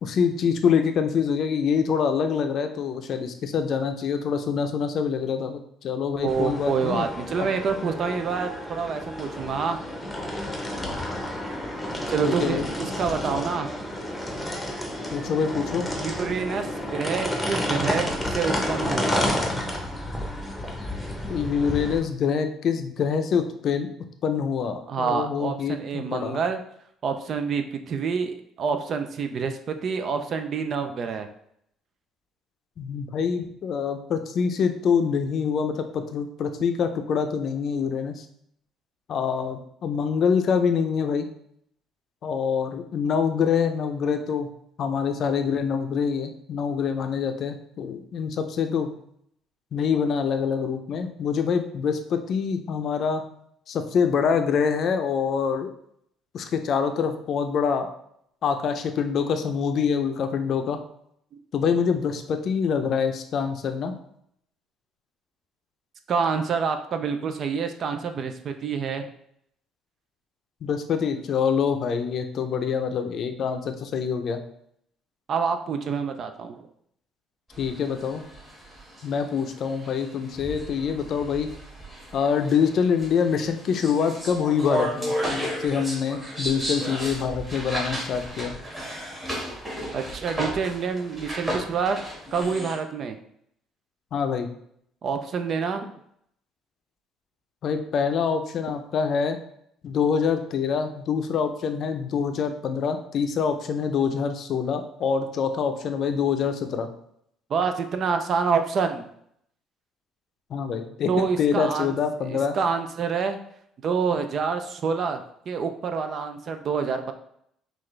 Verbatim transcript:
उसी चीज को लेके कंफ्यूज हो गया कि ये थोड़ा अलग लग रहा है तो शायद इसके साथ जाना चाहिए, थोड़ा सुना सुना सा भी लग रहा था। चलो भाई, ओ कोई बात कोई नहीं। बात नहीं, चलो मैं एक और पूछता हूँ, ये बार थोड़ा वैसे पूछूंगा। चलो तुम ओके, इसका बताओ ना। पूछो भाई पूछो। यूरेनस ग्रह किस ग्रह से उत्पन्न हुआ? यूरेनस ग्रह किस ग्रह से उत्पन्न उत्पन्न हुआ? हाँ, ओ ये ऑप्शन ए तो बड़ा। मंगल, ऑप्शन बी पृथ्वी, option C Brihaspati, option D नवग्रह। भाई अ, पृथ्वी से तो नहीं हुआ, मतलब पृथ्वी पृथ्वी का टुकड़ा तो नहीं है यूरेनस। आ, मंगल का भी नहीं है भाई। और नवग्रह नवग्रह तो हमारे सारे ग्रह नवग्रह ही है, नवग्रह माने जाते हैं, तो इन सब से तो नहीं बना अलग अलग रूप में। मुझे भाई बृहस्पति हमारा सबसे बड़ा ग्रह है, और उसके चारों तरफ बहुत बड़ा आकाशीय पिंडों का समूह भी है, उल्का पिंडों का। तो भाई मुझे बृहस्पति लग रहा है इसका आंसर ना। इसका आंसर आपका बिल्कुल सही है, इसका आंसर बृहस्पति है। बृहस्पति, चलो भाई ये तो बढ़िया, मतलब एक आंसर तो सही हो गया। अब आप पूछो, मैं बताता हूँ। ठीक है बताओ। मैं पूछता हूँ भाई तुमसे, तो ये बताओ भाई, डिजिटल इंडिया मिशन की शुरुआत कब हुई भारत में, कि हमने डिजिटल चीज़ें भारत में बनाना स्टार्ट किया? अच्छा, डिजिटल इंडिया मिशन की शुरुआत कब हुई भारत में? हाँ भाई। ऑप्शन देना। भाई पहला ऑप्शन आपका है दो हज़ार तेरह, दूसरा ऑप्शन है दो हज़ार पंद्रह, तीसरा ऑप्शन है दो हज़ार सोलह, और चौथा ऑप्शन है भाई दो हज़ार सत्रह। बस इतना आसान ऑप्शन? हाँ भाई, तो इसका तेरह चौदह आंसर पंद्रह। इसका आंसर है दो हज़ार सोलह के ऊपर वाला आंसर दो हज़ार पंद्रह।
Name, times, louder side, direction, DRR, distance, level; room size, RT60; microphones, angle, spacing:
voice 1, 0.0-7.1 7.4-7.5 12.2-12.7 15.1-15.9 21.3-23.9 24.2-26.4 32.8-38.2 39.1-41.3 42.2-44.5 44.8-48.9 49.7-53.2 53.7-55.7 56.3-57.9 58.4-60.8 61.5-63.9 70.6-74.4 77.6-78.3 79.0-81.5 82.1-88.5 94.1-94.5 97.6-99.4 99.8-106.9 110.5-111.1 111.4-112.6, left 6 dB, 55° left, 7 dB, 0.5 m, -25 dB
voice 2, 6.2-9.8 12.1-13.7 16.0-18.1 18.3-19.2 24.9-26.6 27.0-31.3 66.1-69.1 75.3-76.7 89.9-92.0 92.3-93.2 95.0-95.9 107.5-109.1 111.1-111.9 112.3-113.4 113.8-115.2 115.5-117.1, right 5 dB, 50° right, 7 dB, 0.4 m, -27 dB
sound 1, 6.3-22.0, left 1 dB, 10° left, 0.8 m, -30 dB
sound 2, 77.5-92.7, equal, 15° right, 1.6 m, -34 dB
5.7 x 2.5 x 3.2 m, 0.71 s
cardioid pair, 115°, 0 cm